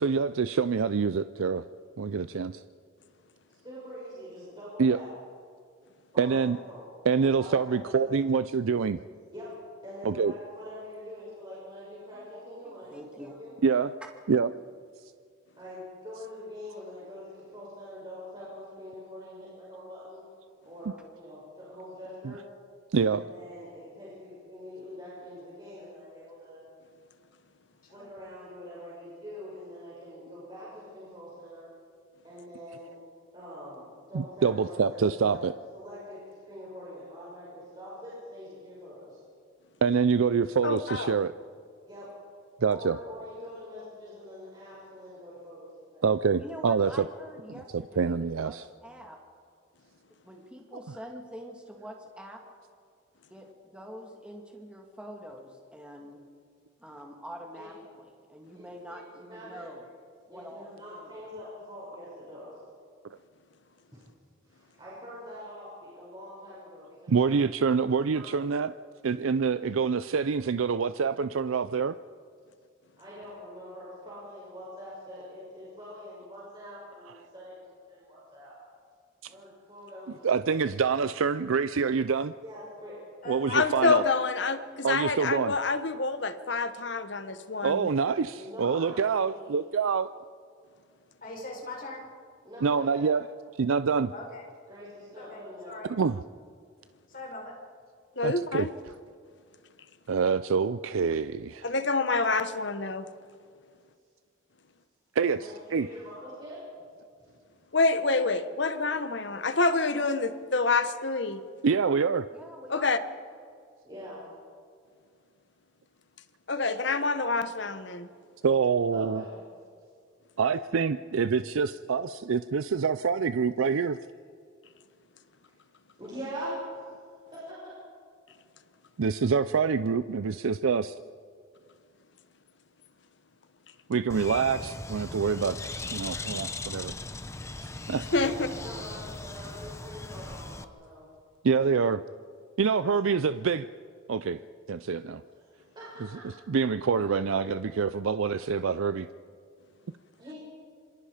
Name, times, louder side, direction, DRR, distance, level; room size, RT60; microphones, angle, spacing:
voice 1, 0.0-1.6 2.0-2.6 4.8-5.0 6.2-6.6 7.0-9.0 10.0-10.3 13.6-13.9 14.3-14.5 22.2-22.3 22.9-23.2 34.1-35.5 39.8-41.3 42.6-43.0 46.0-46.9 47.7-48.6 67.1-68.7 69.0-71.9 80.2-82.3 83.3-84.0 84.8-85.5 87.6-90.1 92.6-93.3 93.6-94.1 95.9-96.2 98.2-98.7 100.1-101.6 105.2-105.9 111.6-112.3 118.4-119.2 120.4-124.0 129.0-131.0 133.9-135.6 135.9-136.9 137.9-138.0 141.4-142.0 142.6-143.7 144.1-144.4 144.7-145.2 146.5-149.1, right 5 dB, 85° right, 13 dB, 0.5 m, -26 dB
voice 2, 3.5-5.1 6.1-6.9 7.2-8.2 9.3-9.5 9.8-12.9 13.2-13.5 15.6-20.2 20.6-22.4 23.1-26.6 27.9-31.7 32.2-32.9 33.3-35.4 35.7-39.2 41.8-42.1 42.7-46.1 57.6-57.7 58.5-59.0 59.3-59.6 60.3-62.6 64.4-67.4 68.1-68.4 73.0-77.6 77.9-78.5 79.3-80.5 82.4-83.0 88.3-89.6 92.4-93.1 94.7-95.7 105.4-106.6 107.2-107.3 113.8-114.2 118.9-119.4 126.0-126.9 127.3-127.7 138.2-141.1 145.3-146.2 150.2-150.3, equal, 20° right, -8 dB, 6.5 m, -44 dB
voice 3, 12.6-13.4 46.4-49.2 50.2-52.4 53.3-56.2 56.8-59.8 60.3-61.3 112.3-113.0 138.5-138.8, equal, 5° right, 0 dB, 2.6 m, -45 dB
voice 4, 40.6-41.2 83.5-87.9 98.2-98.7 101.6-103.1 107.7-111.4 112.7-113.0 116.5-118.1 138.1-138.5, left 3 dB, 60° left, 11 dB, 1.2 m, -27 dB
voice 5, 83.2-83.7 84.0-84.2 91.2-92.0 94.1-94.4 95.2-95.4 95.7-95.9 97.1-97.5, left 2 dB, 45° left, -1 dB, 5.8 m, -40 dB
Bird, 134.1-140.6, left 2 dB, 15° left, 0.8 m, -38 dB
27.0 x 25.0 x 5.0 m, 2.2 s
head